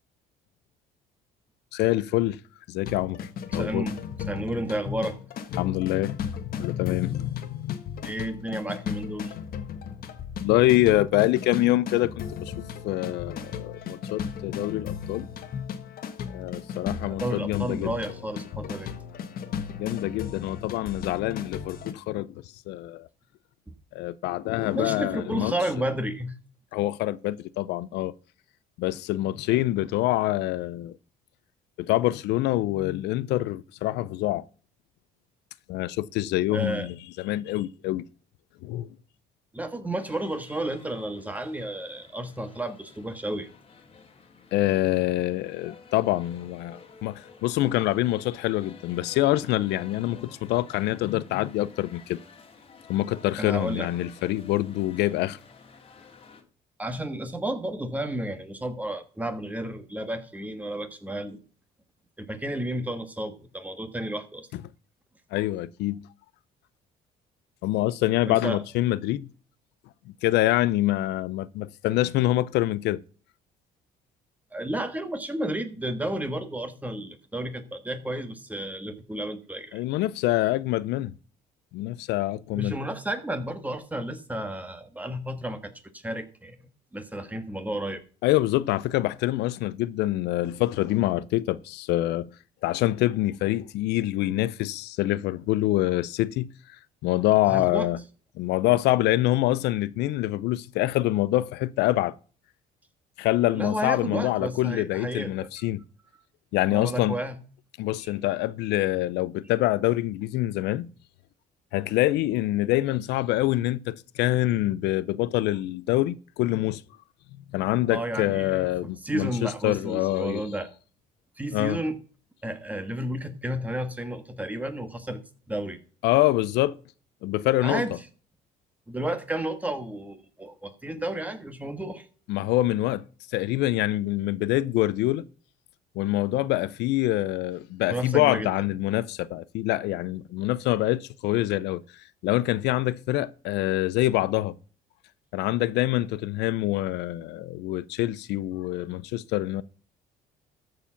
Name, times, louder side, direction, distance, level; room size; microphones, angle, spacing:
voice 1, 1.7-2.4 2.7-3.9 5.6-7.8 10.4-12.1 12.4-12.5 12.8-15.3 16.3-17.9 19.8-22.3 22.7-23.1 23.9-25.6 26.7-28.1 28.8-31.0 31.8-34.4 35.7-38.0 38.6-38.9 44.5-52.2 52.9-55.4 64.5-64.6 65.3-66.1 67.6-69.3 70.1-73.0 79.7-81.1 81.7-82.7 88.2-92.3 92.6-96.8 97.0-98.0 98.4-102.2 103.2-105.8 106.5-107.2 107.8-110.9 111.7-116.8 117.5-120.4 121.5-121.8 126.0-126.8 127.2-127.8 132.3-135.3 136.0-144.6 145.3-149.6, left 16 dB, 85° left, 0.5 m, -25 dB
sound 1, 2.8-21.9, left 7 dB, 60° left, 1.4 m, -36 dB
voice 2, 3.6-4.0 4.3-5.2 8.0-9.3 17.1-18.9 24.6-26.3 36.5-36.9 39.5-43.5 53.4-53.9 56.8-61.4 62.2-64.5 68.3-68.6 74.5-79.8 82.5-86.6 86.9-88.0 97.5-97.9 103.5-105.7 106.7-107.3 117.9-120.7 121.4-122.0 122.4-125.2 125.5-125.8 127.6-127.9 128.9-132.1 137.9-138.5, right 1 dB, 10° right, 1.4 m, -32 dB
sound 2, 39.9-56.4, left 5 dB, 35° left, 2.0 m, -52 dB
13.5 x 4.9 x 5.7 m
cardioid pair, 110°, 17 cm